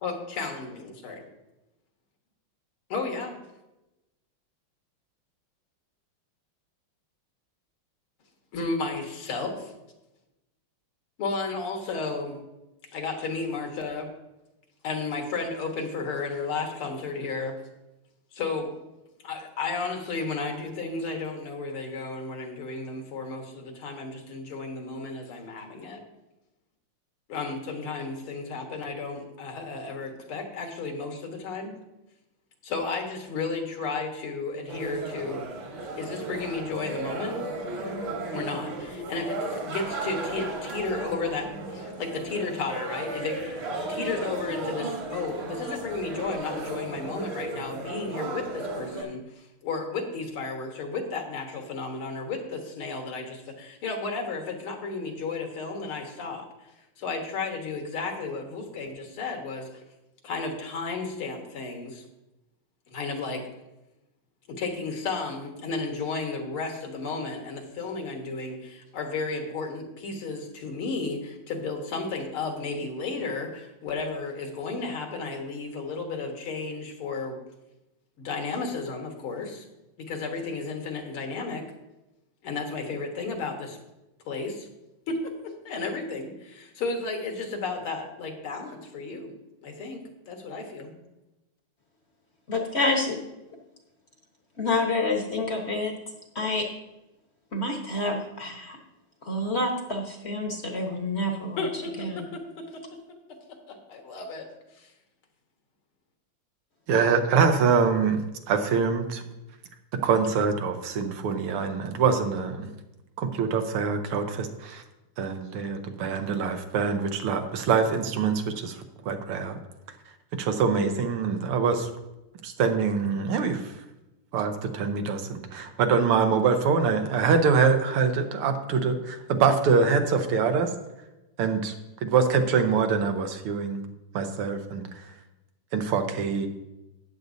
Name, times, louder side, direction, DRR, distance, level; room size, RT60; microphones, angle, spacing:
voice 1, 0.0-1.2 2.9-3.3 8.5-9.7 11.2-12.4 12.8-14.1 14.8-17.6 18.3-18.7 19.2-26.0 27.3-31.7 32.6-35.5 36.0-37.4 38.3-56.7 57.0-59.8 60.2-62.0 62.9-63.5 64.5-77.4 78.2-79.6 80.0-81.6 82.4-83.8 84.3-84.7 85.1-89.3 89.6-91.0 101.6-102.4 102.7-102.8 103.1-104.5 104.7-104.9, left 3 dB, 75° left, 3 dB, 2.3 m, -33 dB
sound 1, 34.7-49.0, right 2 dB, 65° right, 2.3 m, -35 dB
voice 2, 92.5-93.2 94.6-95.9 96.3-96.7 97.5-98.8 99.2-101.6 102.0-102.2, left 2 dB, 40° left, 2 dB, 1.0 m, -28 dB
voice 3, 106.9-108.2 108.5-109.2 110.0-112.7 113.2-114.8 115.2-119.6 120.4-121.9 122.4-123.7 124.3-130.7 131.4-131.7 132.0-133.8 134.1-134.8 135.7-136.5, right 5 dB, 80° right, 6 dB, 1.8 m, -24 dB
13.5 x 9.2 x 2.7 m, 0.97 s
omnidirectional pair, 2.4 m